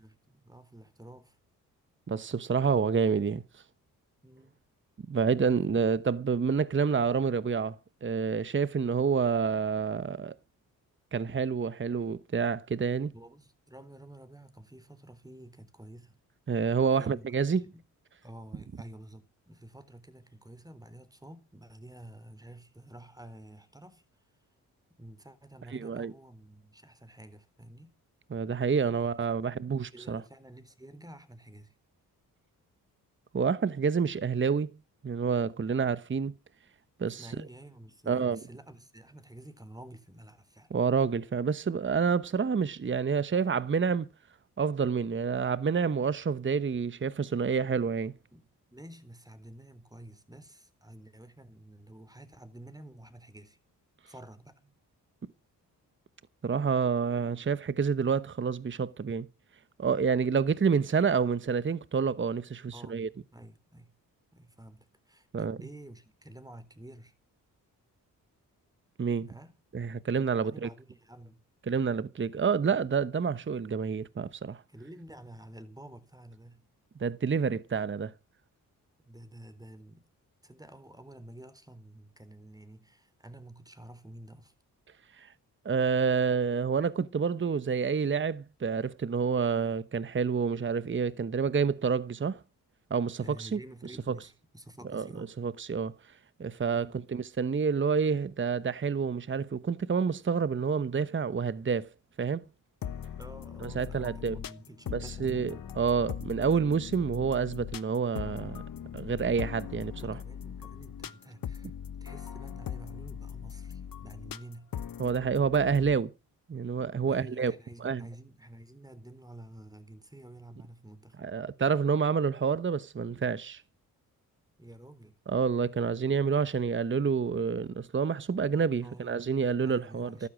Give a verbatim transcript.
اه في الاحتراف. بس بصراحة هو جامد يعني. مم. بعيدا آه، طب منك كلامنا على رامي ربيعة، آه، شايف ان هو كان حلو حلو بتاع كده يعني. هو بص، رامي رامي ربيعة كان في فترة فيه كانت كويسة. آه، هو واحمد كان حجازي. اه ايوه بالظبط. في فترة كده كان كويسة، بعدها اتصاب، بعدها مش عارف راح آه، احترف. من ساعة ما رجع ايوه بقى ايوه. وهو مش أحسن حاجة، فاهمني؟ آه، ده حقيقة انا ما ما بحبوش اللي اللي بصراحة. فعلا نفسي يرجع أحمد حجازي. هو احمد حجازي مش اهلاوي يعني، هو كلنا عارفين. بس إسماعيلي أيوة، بس اه، بس لأ، بس أحمد حجازي كان راجل في الملعب فعلا. هو راجل فعلا، بس ب- انا بصراحة مش يعني شايف عبد المنعم افضل منه يعني. عبد المنعم واشرف داري شايفها ثنائية حلوة يعني. ماشي، بس عبد المنعم كويس، بس لو احنا لو حياة عبد المنعم وأحمد حجازي، اتفرج بقى. صراحة شايف حجازي دلوقتي خلاص بيشطب يعني. اه يعني لو جيت لي من سنة او من سنتين كنت اقول لك اه نفسي اشوف اه الثنائية دي. أيوة أيوة أيوة فهمتك. طب ف- إيه، مش هنتكلموا على الكبير؟ مين؟ ها؟ احنا اتكلمنا على ابو محمود تريكة. عبد الحمد. اتكلمنا على ابو تريكة، اه لا ده ده معشوق الجماهير بقى بصراحة. كلمني على على البابا بتاعنا ده. ده الدليفري بتاعنا ده. ده ده ده تصدق، أول أول لما جه أصلا كان يعني أنا ما كنتش أعرفه مين ده أصلا. آه هو انا كنت برضو زي اي لاعب عرفت ان هو كان حلو ومش عارف ايه. كان تقريبا جاي من الترجي صح؟ او من آه الصفاقسي. جاي من فريق الصفاقسي. فاكسي اه صفاقسي اه. الصفاقسي اه. فكنت مستنيه اللي هو ايه ده ده حلو ومش عارف ايه. وكنت كمان مستغرب ان هو مدافع وهداف فاهم. اه انا اه ساعتها فعلا الهداف. ما كنتش بس متابع قوي. اه من اول موسم وهو اثبت ان هو غير اي حد يعني بصراحة. وكمان كمان انت انت تحس بقى تعالى معلول بقى مصري بقى مننا. هو ده حقيقي، هو بقى اهلاوي يعني. هو هو ايوه، اهلاوي احنا عايزين واهلي. عايزين احنا عايزين نقدم له على جنسية ويلعب معانا في المنتخب. تعرف ان هم عملوا الحوار ده بس ما نفعش. يا راجل. اه والله كانوا عايزين يعملوه عشان يقللوا، آه، اصل هو محسوب اجنبي فكانوا اه عايزين يقللوا ايوه ايوه، الحوار عشان ده.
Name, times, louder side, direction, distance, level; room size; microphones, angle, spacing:
voice 1, 0.0-1.4 4.2-4.6 5.4-5.8 13.1-16.2 17.0-17.8 18.2-24.0 25.0-27.9 29.0-29.1 29.4-31.7 37.0-40.8 48.3-48.4 48.7-53.6 54.1-54.7 60.8-61.0 62.7-63.1 63.3-63.9 64.3-67.1 69.3-69.5 70.4-71.4 73.4-73.5 74.7-76.7 79.1-80.0 80.4-84.5 93.2-95.3 96.7-97.0 103.2-105.6 109.5-111.7 112.0-114.7 117.1-121.2 124.6-125.2 128.8-129.2 129.6-130.3, right 1 dB, 10° right, 3.9 m, -50 dB
voice 2, 2.1-3.4 5.1-10.3 11.1-13.1 16.5-17.6 25.7-26.1 28.3-30.2 33.3-34.8 35.0-36.3 37.0-37.3 38.1-38.4 40.7-44.1 44.6-48.1 56.4-59.3 59.8-63.1 65.3-65.6 69.0-69.3 69.7-70.7 71.7-74.6 77.0-78.1 85.2-85.3 85.6-92.4 92.9-93.6 94.1-94.2 94.9-95.9 96.4-101.9 102.2-102.4 103.6-104.4 104.9-108.6 108.9-110.2 115.0-116.1 116.5-117.5 117.8-118.0 121.2-123.6 125.3-130.3, right 6 dB, 30° right, 1.0 m, -28 dB
sound 1, 102.8-115.9, left 9 dB, 60° left, 1.2 m, -40 dB
15.0 x 12.5 x 6.1 m
supercardioid pair, 55°, 38 cm